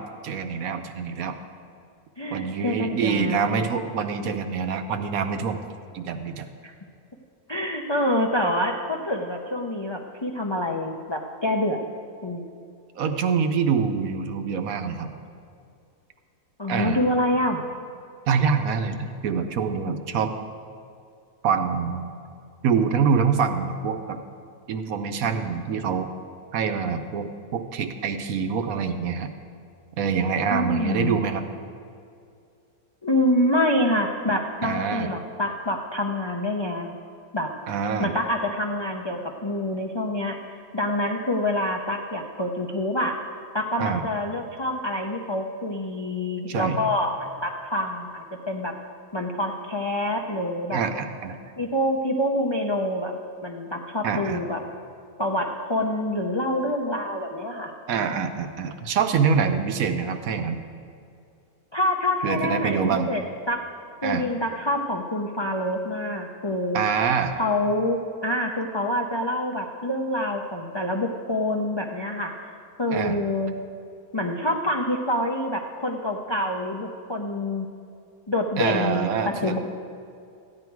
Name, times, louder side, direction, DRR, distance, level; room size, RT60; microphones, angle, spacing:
voice 1, 0.0-1.4 2.3-5.6 5.9-6.5 12.9-15.1 16.7-17.0 18.3-20.3 21.4-22.1 22.6-24.2 24.7-26.1 26.5-29.3 30.0-31.4 34.6-35.1 37.7-38.1 43.8-44.0 46.5-46.8 50.7-51.4 54.0-54.4 57.9-60.6 62.2-63.1 64.0-64.2 66.7-67.4 72.9-73.2 78.6-79.6, right 6 dB, 70° right, 7 dB, 1.1 m, -25 dB
voice 2, 2.2-3.6 6.6-6.7 7.5-11.8 12.2-12.5 16.6-17.6 30.5-31.2 33.0-36.9 37.3-37.5 38.0-43.2 43.5-48.7 49.1-50.8 51.6-53.1 53.4-54.6 55.2-57.7 61.7-63.2 63.5-63.6 64.0-66.8 67.4-72.3 72.8-73.5 74.1-77.7 78.3-79.1 79.4-79.6, left 1 dB, 40° left, 1 dB, 0.3 m, -26 dB
14.0 x 9.8 x 4.7 m, 2.4 s
omnidirectional pair, 1.6 m